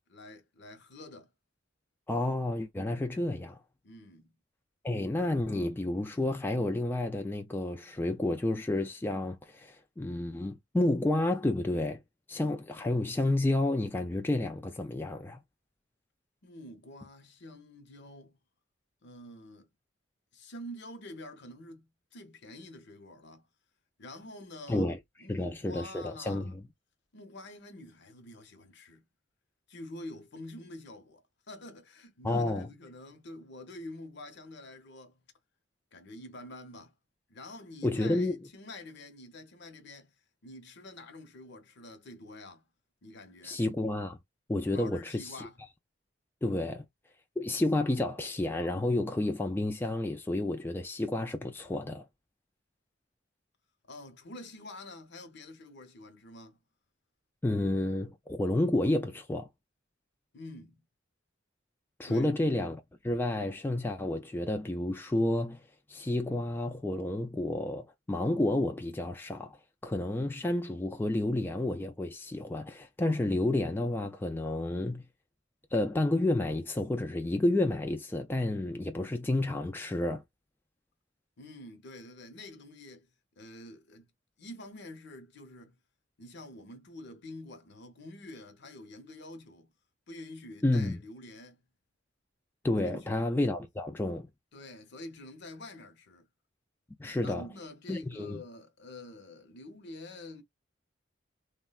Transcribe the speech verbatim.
来来喝的。哦，原来是这样。嗯。哎，那你比如说还有另外的那个水果，就是像嗯木瓜，对不对？香还有香蕉，你感觉这两个怎么样呀？木瓜、香蕉，呃，香蕉这边儿可能是最便宜的水果儿了。然后呢，对，是的，木是的，是的，香瓜，蕉。木瓜应该女孩子比较喜欢吃，据说有丰胸的效果。那哦，可能对我对于木瓜相对来说感觉一般般吧。然后你我觉得木在清迈这边，你在清迈这边，你吃的哪种水果吃的最多呀？你感觉西瓜，我觉得我主要是吃西瓜。西瓜，对，西瓜比较甜，然后又可以放冰箱里，所以我觉得西瓜是不错的。哦，除了西瓜呢，还有别的水果喜欢吃吗？嗯，火龙果也不错。嗯，除了对。这两个之外，剩下我觉得，比如说西瓜、火龙果、芒果，我比较少。可能山竹和榴莲我也会喜欢，但是榴莲的话，可能呃半个月买一次，或者是一个月买一次，但也不是经常吃。嗯，对对对，那个东西，呃呃，一方面是就是你像我们住的宾馆呢和公寓啊，它有严格要求，不允许带嗯，榴莲进对，它去。味道比较重。对，所以只能在外面儿吃。是的，然后呢，这那你个呃，榴莲。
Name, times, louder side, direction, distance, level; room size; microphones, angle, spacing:
voice 1, 0.1-1.3 3.8-4.4 16.4-18.4 19.0-19.7 20.3-23.5 24.0-24.9 25.2-26.6 27.1-29.0 29.7-35.2 35.9-36.9 37.3-40.2 40.4-42.6 43.0-43.6 44.7-45.6 53.9-56.6 60.3-60.8 62.1-62.3 81.4-83.1 83.4-84.1 84.4-85.8 86.2-89.7 90.1-91.6 92.8-93.3 94.5-96.3 97.1-100.4, left 1 dB, 60° left, 0.8 m, -47 dB
voice 2, 2.1-3.6 4.8-12.0 12.3-15.4 24.7-25.0 25.3-26.5 32.2-32.7 37.8-38.4 43.4-44.2 44.5-45.4 46.4-46.8 47.4-52.1 57.4-59.5 62.0-65.6 65.9-69.6 69.8-75.0 75.7-80.2 90.6-91.0 92.6-94.3 97.0-97.5 97.9-98.4, left 1 dB, 10° left, 0.3 m, -30 dB
3.5 x 2.1 x 2.3 m
head